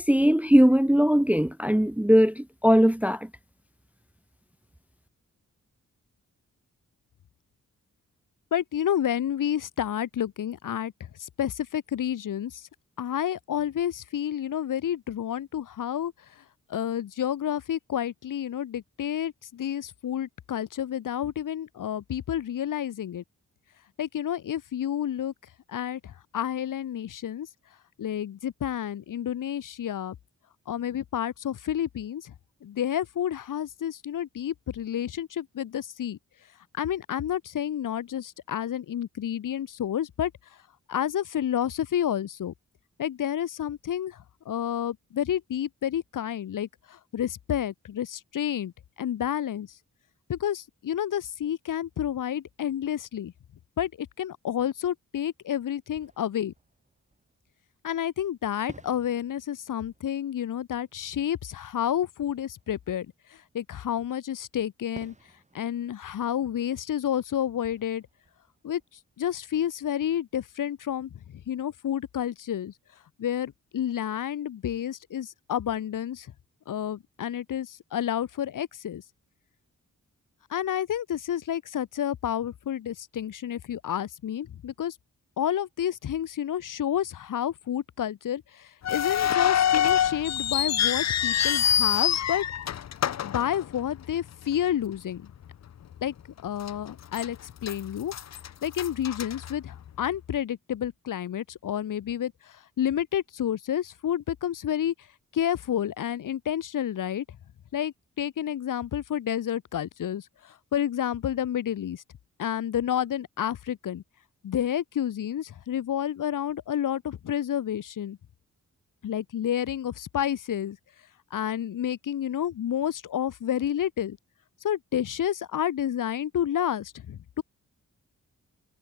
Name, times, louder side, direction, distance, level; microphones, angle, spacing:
voice 1, 0.0-3.3, equal, 5° right, 0.4 m, -20 dB
voice 2, 8.5-10.9 11.2-12.7 13.0-16.4 16.7-23.2 24.0-25.3 25.7-27.5 28.0-30.2 30.7-32.3 32.6-36.2 36.7-40.3 40.9-42.5 43.0-48.7 49.0-49.7 50.3-53.3 53.8-56.5 57.8-65.1 65.5-68.1 68.6-68.8 69.2-72.7 73.2-76.3 76.7-79.0 80.5-85.0 85.4-92.4 93.2-95.3 96.0-96.1 96.4-98.2 98.6-104.9 105.3-107.2 107.7-112.0 112.4-114.0 114.4-118.2 119.0-120.8 121.3-124.2 124.6-127.4, left 10 dB, 80° left, 1.2 m, -30 dB
Fireworks, 55.3-55.4 55.9-57.9 58.7-64.0 64.9-69.7, right 3 dB, 20° right, 7.7 m, -54 dB
sound 1, 88.8-94.2 94.5-94.6 95.3-95.5 96.0-96.1 96.7-97.3 97.6-100.1, left 10 dB, 55° left, 0.7 m, -26 dB
wide cardioid pair, 135°, 32 cm